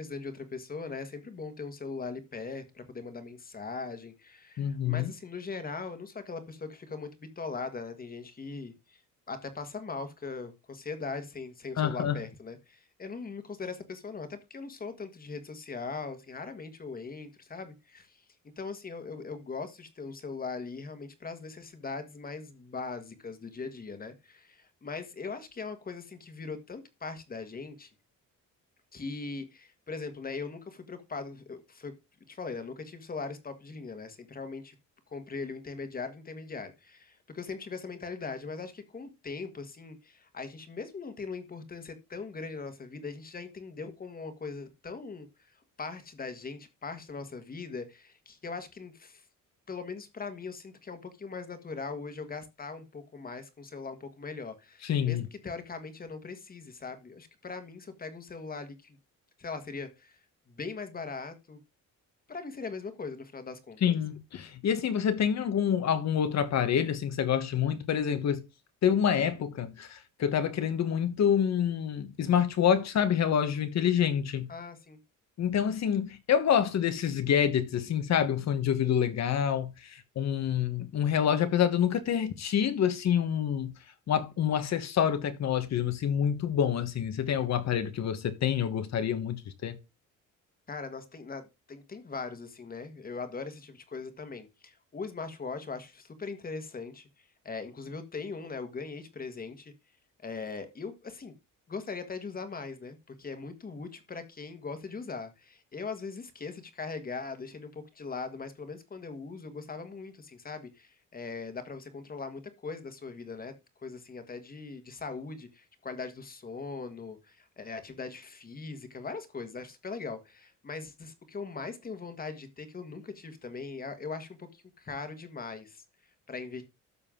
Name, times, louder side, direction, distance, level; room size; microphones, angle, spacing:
voice 1, 0.0-9.0 9.3-18.2 18.6-27.9 28.9-31.9 32.3-34.8 35.1-45.3 45.8-49.2 49.7-59.0 59.4-60.2 60.5-61.6 62.3-63.8 74.5-75.0 90.7-99.7 100.2-101.4 101.7-113.5 113.8-125.8 126.3-126.6, left 4 dB, 25° left, 1.6 m, -40 dB
voice 2, 4.6-5.1 11.8-12.2 54.8-55.2 63.8-68.4 68.8-74.5 75.4-83.7 84.1-89.8, left 8 dB, 55° left, 1.3 m, -27 dB
12.5 x 6.5 x 3.8 m
cardioid pair, 145°, 32 cm